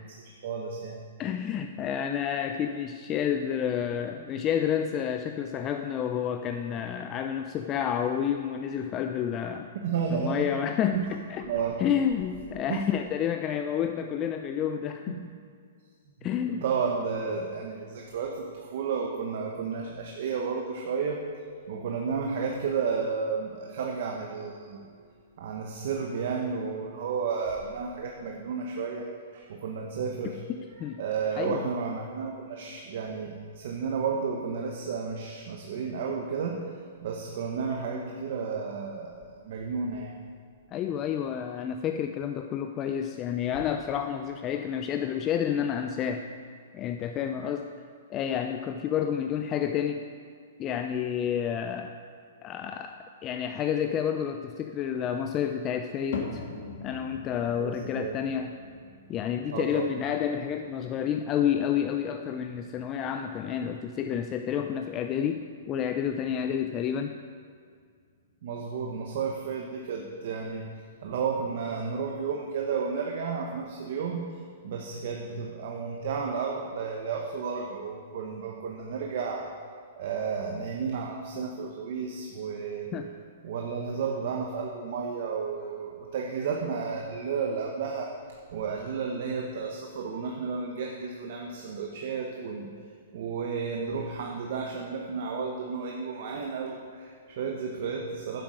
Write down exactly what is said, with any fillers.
خالص يعني. أنا أكيد مش قادر مش قادر أنسى شكل صاحبنا وهو كان عامل نفسه فيها عويم ونزل في قلب ال- المية. اه تقريبا كان هيموتنا كلنا في اليوم ده. طبعا ده يعني ذكريات الطفولة، وكنا كنا أشقية برضو شوية، وكنا بنعمل حاجات كده خارجة عن ال... عن السرب يعني، واللي هو بنعمل حاجات مجنونة شوية. وكنا نسافر آه، واحنا أيوه. ما احنا ما كناش يعني سننا برضو، كنا لسه مش مسؤولين قوي وكده، بس كنا بنعمل حاجات كتيرة مجنونة يعني. ايوه ايوه انا فاكر الكلام ده كله كويس. يعني انا بصراحه ما اكذبش عليك، انا مش قادر مش قادر ان انا انساه. يعني انت فاهم القصد. آه، يعني كان في برضه مليون حاجه تاني. يعني آه، آه، يعني حاجه زي كده برضه لو تفتكر المصايف بتاعت فايد، انا وانت والرجاله اوف. التانيه. يعني دي اه تقريبا من طبعا. اقدم الحاجات، كنا صغيرين قوي قوي قوي اكتر من الثانويه عامه كمان لو تفتكر. لسه تقريبا كنا في اعدادي، اولى اعدادي وثانيه اعدادي تقريبا. مظبوط، مصايف فايت دي كانت يعني اللي هو كنا نروح يوم كده ونرجع في نفس اليوم، بس كانت بتبقى ممتعة لأق- ل- لأقصى درجة. وكنا كنا نرجع آه، نايمين على نفسنا في الأتوبيس و... ولا الهزار بتاعنا في قلب المية و... وتجهيزاتنا الليلة اللي قبلها، والليلة اللي هي بتاع السفر، وإن إحنا بقى نجهز ونعمل سندوتشات ون... ونروح عند ده عشان نقنع والده إن هو يجيبه معانا. وشوية ذكريات الصراحة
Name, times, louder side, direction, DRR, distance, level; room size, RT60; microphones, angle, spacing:
voice 1, 0.1-1.0 9.7-10.5 10.9-11.1 11.5-11.8 12.7-12.8 16.5-21.2 21.7-24.8 25.4-30.4 31.0-36.6 37.0-40.2 57.6-58.2 59.5-59.9 66.3-66.4 68.4-70.7 71.0-79.5 79.9-82.9 83.4-88.2 88.5-92.7 93.1-98.4, right 5 dB, 60° right, 1 dB, 0.9 m, -32 dB
voice 2, 1.2-9.7 10.1-11.5 11.8-15.2 16.2-16.6 30.5-31.0 31.4-31.7 40.7-46.3 46.7-47.7 48.1-50.0 50.6-51.9 52.4-56.4 56.8-58.6 59.1-67.2 82.9-83.1, left 9 dB, 25° left, 6 dB, 0.4 m, -30 dB
sound 1, 56.1-72.4 72.8-73.3 73.9-74.0 74.8-74.9, left 3 dB, 60° left, 1.5 m, -46 dB
9.5 x 7.7 x 5.0 m, 2.1 s
hypercardioid pair, 140°, 0 cm